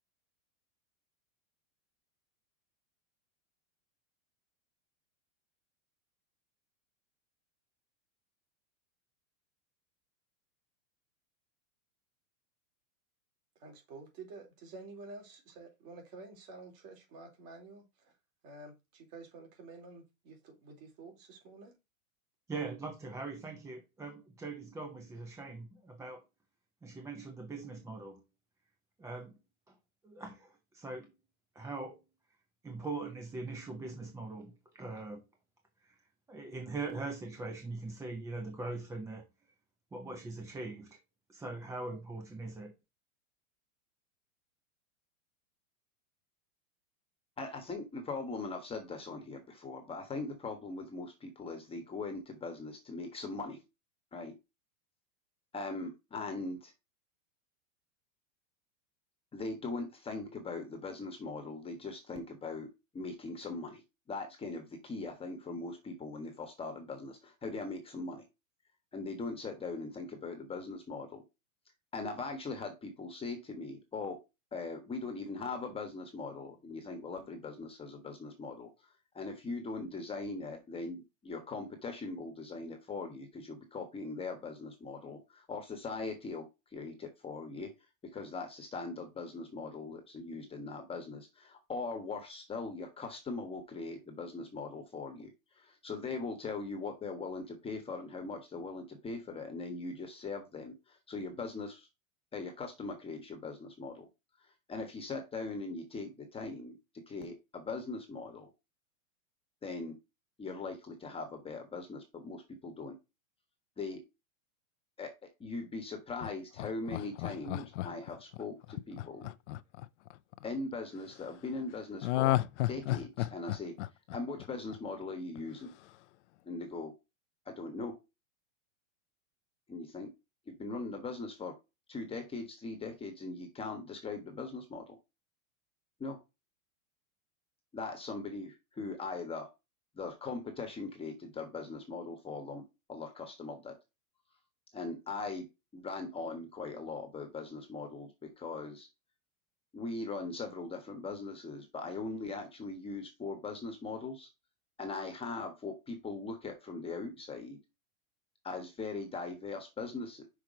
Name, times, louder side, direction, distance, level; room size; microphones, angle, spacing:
voice 1, 13.6-18.1 18.4-21.7, right 3 dB, 45° right, 3.5 m, -50 dB
voice 2, 22.5-26.2 26.8-28.2 29.0-29.3 29.7-29.8 30.0-31.1 31.6-32.0 32.6-35.2 35.9-36.0 36.3-39.2 39.9-41.0 41.3-42.7, right 3 dB, 5° right, 0.6 m, -41 dB
voice 3, 47.4-53.6 54.1-54.3 55.5-56.7 59.3-62.7 62.9-63.8 64.1-68.2 68.9-71.2 71.9-74.2 74.5-78.7 79.1-86.5 86.7-87.7 88.1-101.9 102.3-104.1 104.7-108.5 109.6-110.0 110.4-113.0 113.8-114.0 115.0-115.1 115.4-119.3 120.4-122.4 122.7-123.7 124.1-125.7 126.4-126.9 127.4-128.0 129.7-130.1 130.5-131.5 131.9-135.0 136.0-136.2 137.7-139.5 139.9-142.6 142.9-143.7 144.7-145.5 145.7-148.9 149.7-154.3 154.8-157.6 158.4-160.3, left 3 dB, 15° left, 1.2 m, -40 dB
Laughter, 116.2-120.4 122.0-125.0 125.4-125.5, left 16 dB, 55° left, 0.6 m, -33 dB
6.0 x 4.7 x 5.0 m
hypercardioid pair, 140°, 42 cm